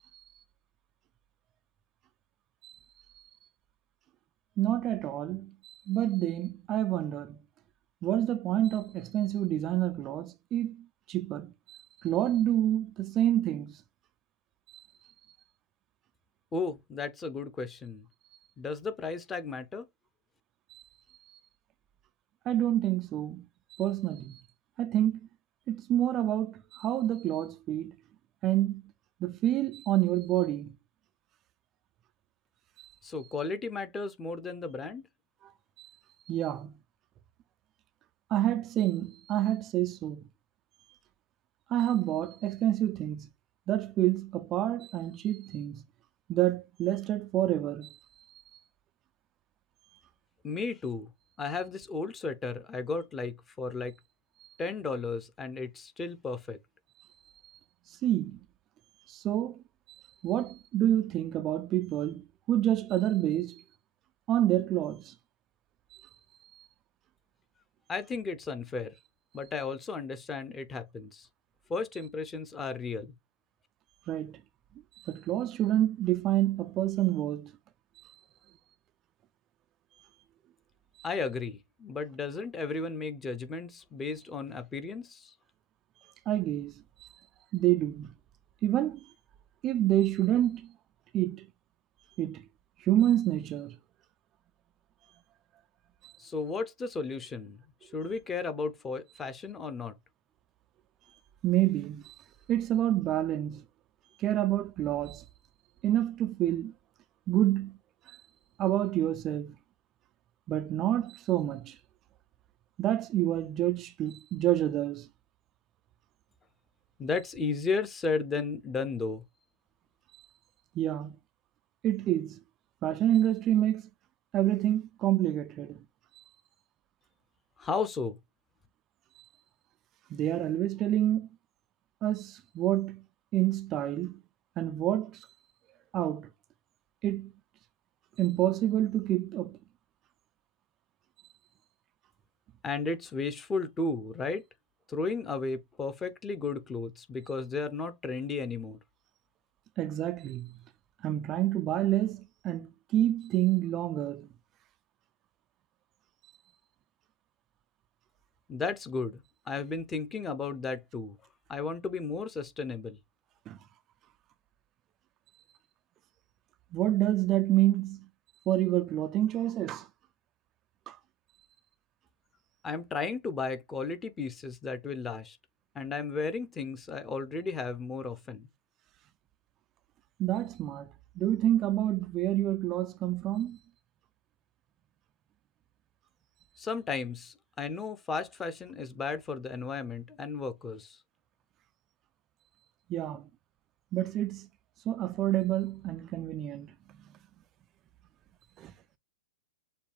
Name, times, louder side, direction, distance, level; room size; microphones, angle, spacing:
voice 1, 4.6-7.4 8.0-13.8 14.7-14.8 20.7-20.8 21.3-21.4 22.5-23.4 23.7-24.4 24.8-25.2 25.7-27.9 28.4-28.8 29.2-30.7 32.8-32.9 35.4-35.5 35.8-35.9 36.3-36.7 38.3-40.2 41.7-43.3 43.7-45.8 46.3-48.0 48.5-48.6 54.4-54.5 57.9-58.4 59.1-63.6 64.3-65.1 65.9-66.1 66.5-66.7 74.1-74.4 75.0-77.5 78.0-78.2 80.0-80.1 86.0-86.7 87.0-87.1 87.5-88.1 88.6-89.1 89.6-90.7 91.1-91.5 92.2-92.4 92.8-93.8 96.0-96.1 101.1-102.1 102.5-103.6 104.2-105.2 105.8-106.7 107.3-107.8 108.1-108.2 108.6-109.6 110.5-111.8 112.8-115.1 120.8-121.2 121.8-122.4 122.8-123.8 124.3-125.8 126.2-126.3 130.1-131.3 132.0-133.0 133.3-134.2 134.6-135.3 135.9-136.3 137.0-137.3 138.2-139.6 149.8-150.5 151.0-154.3 163.5-163.6 166.7-168.1 168.5-169.9 170.9-171.0 180.2-180.9 181.2-183.6 192.9-193.3 193.9-194.5 194.9-196.7 198.6-198.7, right 13 dB, 30° right, 0.4 m, -28 dB
voice 2, 16.5-18.1 18.6-19.9 33.0-35.1 50.4-51.1 51.4-53.9 54.6-56.6 67.9-68.9 69.3-71.3 71.7-73.1 81.0-85.3 96.2-100.0 117.0-119.2 127.6-128.2 142.6-144.4 144.9-148.8 158.5-159.2 159.5-161.2 161.5-163.0 172.6-175.4 175.7-178.5 186.6-191.0, left 4 dB, 20° left, 0.8 m, -34 dB
6.9 x 2.3 x 3.3 m
figure-of-eight pair, 105°, 0 cm